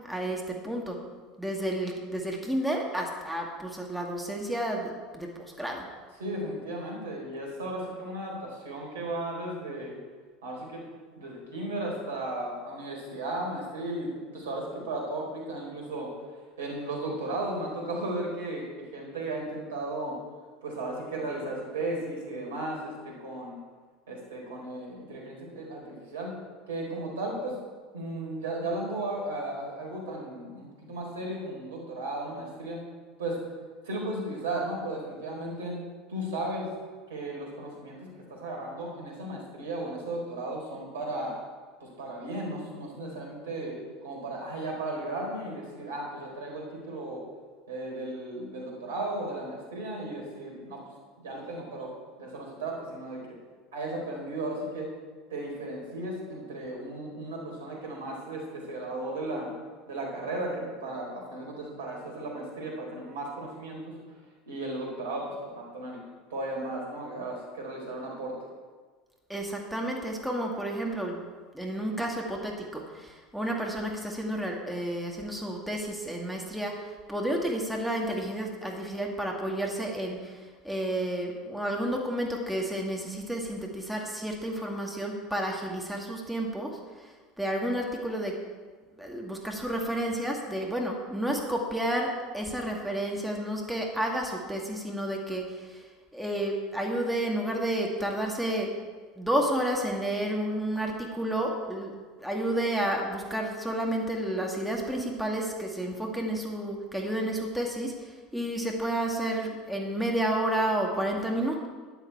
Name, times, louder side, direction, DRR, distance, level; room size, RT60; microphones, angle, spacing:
voice 1, 0.1-1.0 1.4-5.3 5.6-5.8 69.3-71.2 71.5-76.7 77.1-80.2 80.6-86.8 87.4-88.3 89.0-95.5 96.1-98.7 99.2-101.9 102.2-108.0 108.3-111.7, right 1 dB, ahead, -1 dB, 2.2 m, -31 dB
voice 2, 6.1-10.0 10.4-10.8 11.2-16.2 16.6-18.7 18.9-20.2 20.6-23.6 24.1-26.4 26.7-27.6 27.9-32.8 33.2-33.4 33.8-35.8 36.1-36.7 37.1-41.4 41.8-47.2 47.7-50.8 51.2-53.3 53.7-54.9 55.3-59.6 59.9-63.9 64.5-66.0 66.3-68.4, right 1 dB, 75° right, -1 dB, 4.2 m, -35 dB
12.0 x 11.0 x 4.7 m, 1.5 s
figure-of-eight pair, 70°, 0 cm